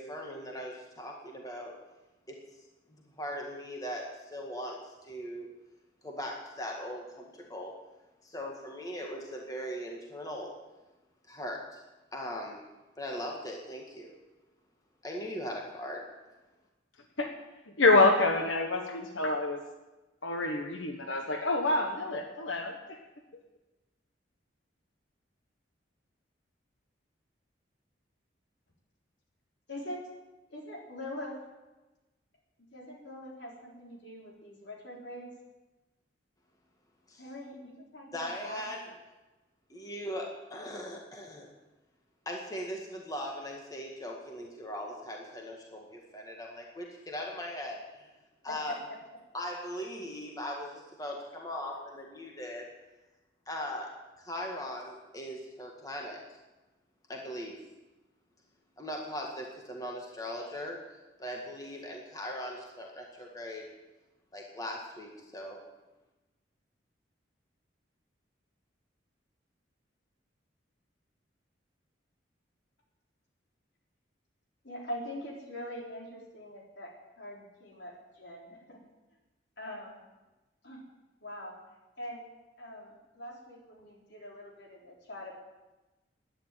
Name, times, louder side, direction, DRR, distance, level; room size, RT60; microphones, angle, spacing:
voice 1, 0.0-1.7 2.3-2.4 2.9-5.5 6.0-7.7 8.2-10.5 11.3-11.8 12.1-12.6 13.0-14.2 15.0-16.1 37.1-37.2 38.1-38.9 39.7-41.5 42.3-48.1 48.4-48.7 49.3-52.7 53.5-53.9 54.2-56.2 57.1-57.6 58.8-63.7 64.3-65.6, equal, 20° left, 0 dB, 1.9 m, -39 dB
voice 2, 17.8-19.6 20.2-23.0, left 2 dB, 90° left, 4 dB, 1.4 m, -26 dB
voice 3, 29.7-30.0 30.5-31.4 32.7-35.3 37.2-38.6 74.6-76.9 77.2-78.8 79.6-80.0 80.6-80.8 81.2-81.5 82.0-82.2 82.6-85.3, left 1 dB, 65° left, -2 dB, 3.9 m, -43 dB
12.0 x 9.9 x 9.1 m, 1.1 s
head